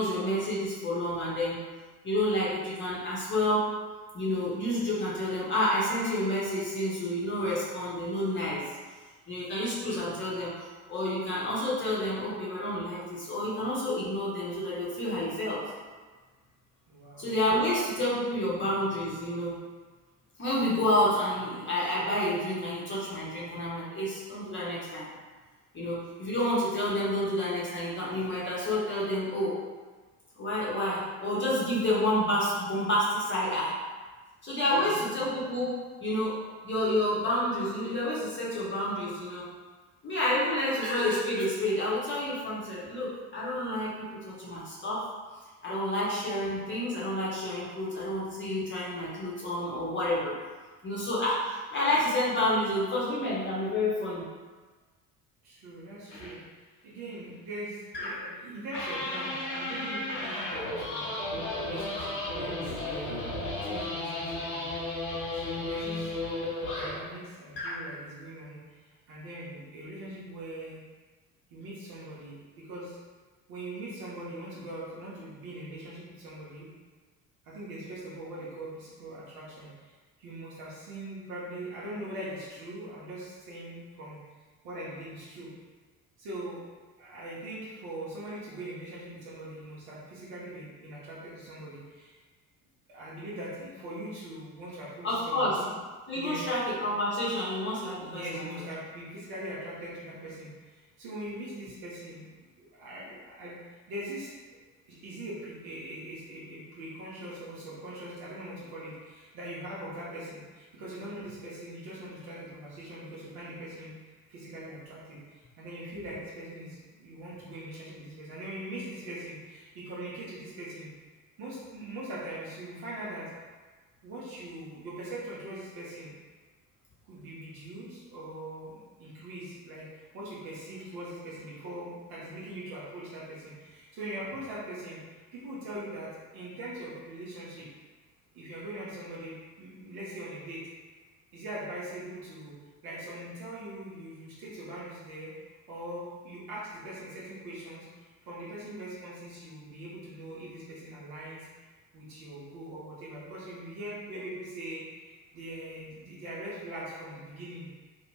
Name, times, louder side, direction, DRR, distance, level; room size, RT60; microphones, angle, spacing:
voice 1, 0.0-1.6 2.0-3.7 4.1-8.7 9.3-15.6 17.2-19.6 20.4-25.1 25.7-29.6 30.4-33.7 34.4-39.4 40.0-45.0 45.6-50.5 50.8-54.2 95.0-95.6 96.1-98.4, left 1 dB, 25° left, -7 dB, 0.8 m, -29 dB
voice 2, 16.9-17.3 34.6-35.1 55.4-56.4 56.8-61.1 61.6-63.2 63.5-64.7 65.3-66.2 66.7-70.8 71.5-73.0 73.5-76.7 77.4-84.2 84.6-85.5 86.2-86.6 87.0-92.1 92.9-95.7 96.1-96.5 98.0-102.3 102.6-103.6 103.9-104.3 104.9-113.9 114.3-120.9 121.4-123.3 124.0-126.1 127.1-129.9 130.1-137.7 138.3-140.6 141.3-142.5 142.8-145.3 145.7-151.5 151.9-157.7, right 1 dB, 50° right, -7 dB, 0.9 m, -41 dB
sound 1, 56.1-56.3 57.9-58.3 58.7-67.1 67.5-67.8, left 2 dB, 85° left, 0.7 m, -34 dB
2.5 x 2.3 x 3.1 m, 1.3 s
figure-of-eight pair, 55°, 49 cm